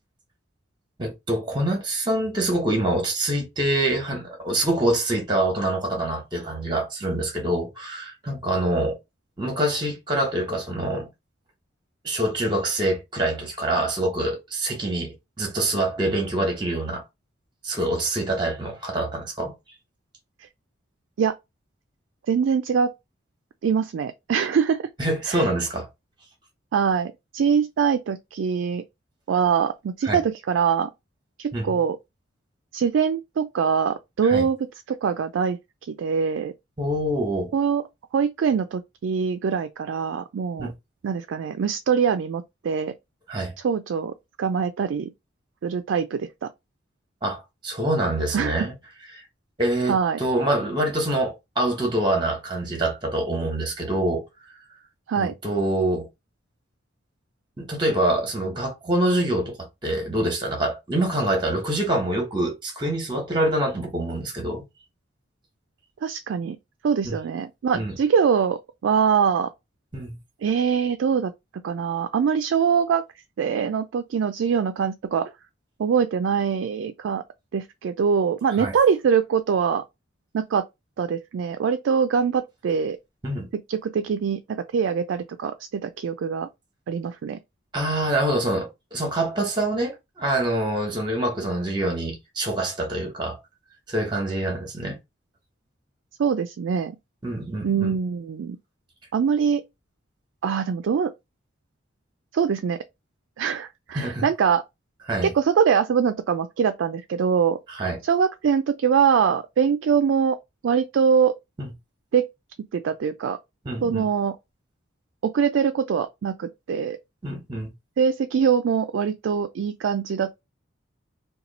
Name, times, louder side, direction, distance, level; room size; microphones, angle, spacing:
voice 1, 1.0-9.0 9.4-11.1 12.0-17.0 17.6-19.5 25.0-25.9 30.0-30.2 31.5-31.7 34.2-34.4 36.8-37.5 40.6-40.7 43.3-43.5 47.2-48.7 49.1-49.2 49.6-54.2 55.1-56.1 57.6-59.5 59.8-64.6 67.0-67.1 67.7-67.9 69.9-70.1 78.6-78.7 83.2-83.5 87.7-93.4 93.9-95.0 97.2-98.0 103.9-104.3 105.1-105.3 107.7-108.0 113.6-114.0 117.2-117.7, right 1 dB, 25° right, 0.9 m, -25 dB
voice 2, 22.3-22.9 23.6-24.9 25.3-25.5 26.7-28.8 29.3-30.9 31.4-32.0 32.7-35.6 35.9-36.5 37.5-37.8 38.1-40.7 41.0-42.9 43.6-45.1 45.6-46.5 48.3-48.7 49.9-50.2 55.1-55.3 66.0-66.6 66.8-69.5 70.4-71.3 71.6-73.0 73.4-75.3 75.8-77.2 77.5-79.8 80.3-80.7 81.0-83.0 83.5-86.5 86.9-87.4 96.2-97.0 97.6-98.6 99.1-99.6 100.4-101.1 102.3-102.8 103.4-104.6 105.2-107.6 108.0-110.4 110.6-111.4 112.1-112.3 112.7-113.4 113.8-114.3 115.2-117.0 118.0-120.4, right 7 dB, 75° right, 0.3 m, -23 dB
2.8 x 2.3 x 3.9 m
head